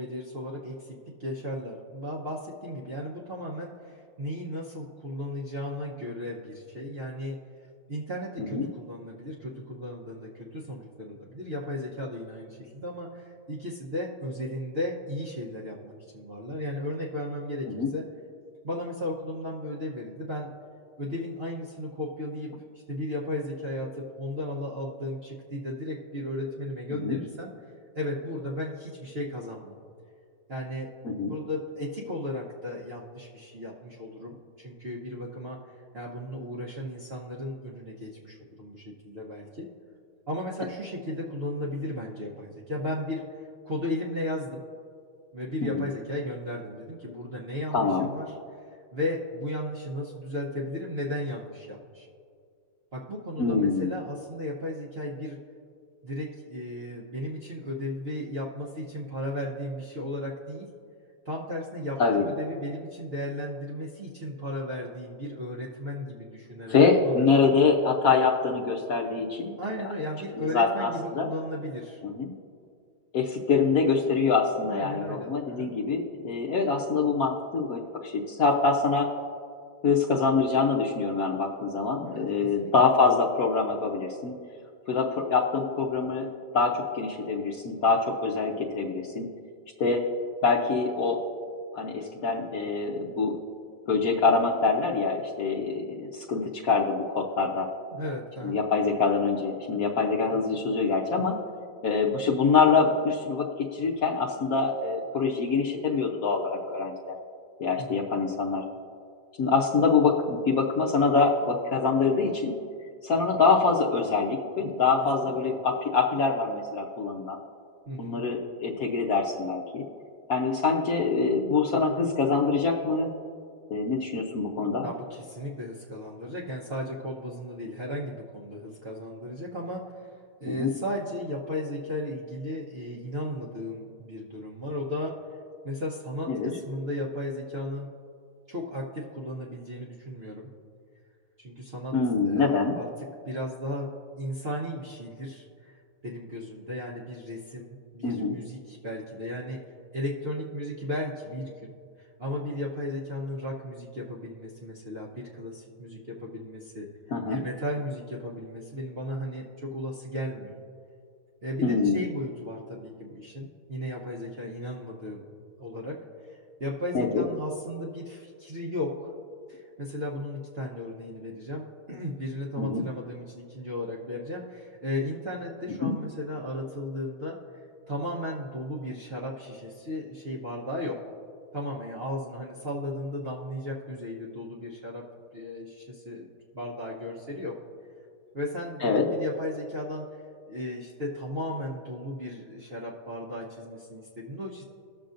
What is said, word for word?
becerisi olarak eksiklik yaşarlar. Bahsettiğim gibi yani bu tamamen neyi nasıl kullanacağına göre bir şey. Yani internet de Hı kötü hı. kullanılabilir. Kötü kullanıldığında kötü sonuçlar olabilir. Yapay zekâ da yine aynı şekilde ama ikisi de özelinde iyi şeyler yapmak için varlar. Yani örnek vermem Hı hı. gerekirse bana mesela okulumdan bir ödev verildi. Ben ödevin aynısını kopyalayıp, işte, bir yapay zekâya atıp ondan ala aldığım çıktıyı da direkt bir öğretmenime Hı hı. gönderirsem evet, burada ben hiçbir şey kazanmam. Yani, Hı hı. burada etik olarak da yanlış bir şey yapmış olurum. Çünkü bir bakıma, ya, bununla uğraşan insanların önüne geçmiş olurum bu şekilde belki. Ama mesela şu şekilde kullanılabilir bence yapay zekâ. Ben bir kodu elimle yazdım ve bir Hı hı. yapay zekâya gönderdim. Dedim ki burada ne yanlışım Tamam. var ve bu yanlışı nasıl düzeltebilirim, neden yanlış yapmışım? Bak bu konuda mesela Hımm. aslında yapay zekâyı bir direkt, eee, benim için ödevi yapması için para verdiğim bir şey olarak değil, tam tersine yaptığım Tabii. ödevi benim için değerlendirmesi için para verdiğim bir öğretmen gibi düşünerek Ve kullanırsam nerede hata yaptığını gösterdiği için, Aynen öyle, yani, bir çünkü zaten öğretmen gibi aslında kullanılabilir. Hı hı. Eksiklerini de gösteriyor aslında Aynen yani öyle, bakıma dediğin aynen. gibi. Eee, evet, aslında bu mantıklı bir bak bakış açısı. Hatta sana hız kazandıracağını da düşünüyorum yani baktığın zaman. Evet, Eee, daha kesinlikle. fazla program yapabilirsin. Ya da pro yaptığın programı daha çok genişletebilirsin, daha çok özellik getirebilirsin. İşte, belki o, hani, eskiden, eee, bu böcek aramak derler ya, işte, eee, sıkıntı çıkardı bu kodlarda. Evet, Şimdi evet. yapay zekâdan önce. Şimdi yapay zekâ hızlıca çözüyor gerçi ama, eee, bu işte bunlarla bir sürü vakit geçirirken aslında, eee, projeyi genişletemiyordu doğal olarak öğrenciler veya, Hı işte, hı. yapan insanlar. Şimdi aslında bu bak bir bakıma sana da vakit kazandırdığı için sen ona daha fazla özellik ve daha fazla böyle Kesinlikle. A-Pi A-Pi'ler var mesela kullanılan. Hı hı. Bunları entegre edersin belki. Yani sence, eee, bu sana hız kazandıracak mı? Eee, ne düşünüyorsun bu konuda? Ya, bu kesinlikle hız kazandıracak. Yani, sadece kod bazında değil, herhangi bir konuda hız kazandıracak ama, Hı eee, hı. sadece yapay zekâ ile ilgili, eee, inanmadığım bir durum var. O da mesela sanat Nedir? kısmında yapay zekânın çok aktif kullanabileceğini düşünmüyorum. Çünkü sanat, eee, Hımm, neden? artık biraz daha insani bir şeydir benim gözümde. Yani, bir resim, Hı bir hı. müzik belki de. Yani, elektronik müzik belki bir gün ama bir yapay zekânın rock müzik yapabilmesi mesela, bir klasik müzik yapabilmesi, Hı bir hı. metal müzik yapabilmesi benim bana, hani, çok olası gelmiyor. Eee, bir de Hımm. şey boyutu var tabii ki bu işin, yine yapay zekâya inanmadığım olarak. Yapay Nedir? zekânın aslında bir fikri yok. Mesela bunun iki tane örneğini vereceğim. Birini Hı tam hı. hatırlamadığım için ikinci olarak vereceğim. Eee, internette Hı şu hı. an mesela aratıldığında tamamen dolu bir şarap şişesi, şey, bardağı yok. Tamamen, yani, ağzına, hani, salladığında damlayacak düzeyde dolu bir şarap, eee, şişesi, bardağı görseli yok. Ve sen Evet. gidip bir yapay zekâdan, eee, işte, tamamen dolu bir şarap bardağı çizmesini istediğinde o çiz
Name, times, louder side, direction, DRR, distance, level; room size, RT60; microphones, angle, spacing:
voice 1, 0.0-7.4 7.9-18.1 18.6-20.5 21.0-22.5 22.9-27.5 27.9-29.7 30.5-30.9 31.3-39.7 40.3-43.2 43.6-44.6 45.3-48.3 48.9-52.1 52.9-55.4 56.0-60.7 61.2-67.6 69.6-72.0 74.7-75.7 82.0-82.7 97.9-98.6 107.8-108.0 115.4-115.5 117.9-118.2 124.8-135.1 135.6-137.9 138.5-140.5 141.4-141.9 142.2-142.9 143.2-145.8 146.0-149.6 149.9-151.7 152.0-156.9 157.3-160.6 161.4-165.2 165.6-166.0 166.3-169.1 169.5-177.4 177.9-181.0 181.5-185.0 185.3-186.3 186.5-187.6 188.3-190.0 190.5-194.6, left 1 dB, 45° right, -5 dB, 0.9 m, -35 dB
voice 2, 47.7-48.1 53.4-53.9 62.0-62.3 66.7-69.5 70.4-71.3 72.0-72.3 73.1-79.1 79.8-84.3 84.9-86.3 86.5-89.3 89.8-90.0 90.4-91.2 91.7-93.4 93.9-97.7 98.4-101.4 101.8-103.4 103.7-107.1 107.6-108.6 109.4-112.5 113.0-117.4 118.0-119.8 120.3-123.1 123.7-124.9 130.5-130.7 136.3-136.5 141.9-142.7 148.0-148.3 157.1-157.4 161.6-162.0 166.9-167.2 172.6-172.8 175.8-175.9 188.8-189.0, left 4 dB, 60° left, -1 dB, 1.0 m, -25 dB
19.5 x 6.8 x 2.6 m, 2.3 s
omnidirectional pair, 2.1 m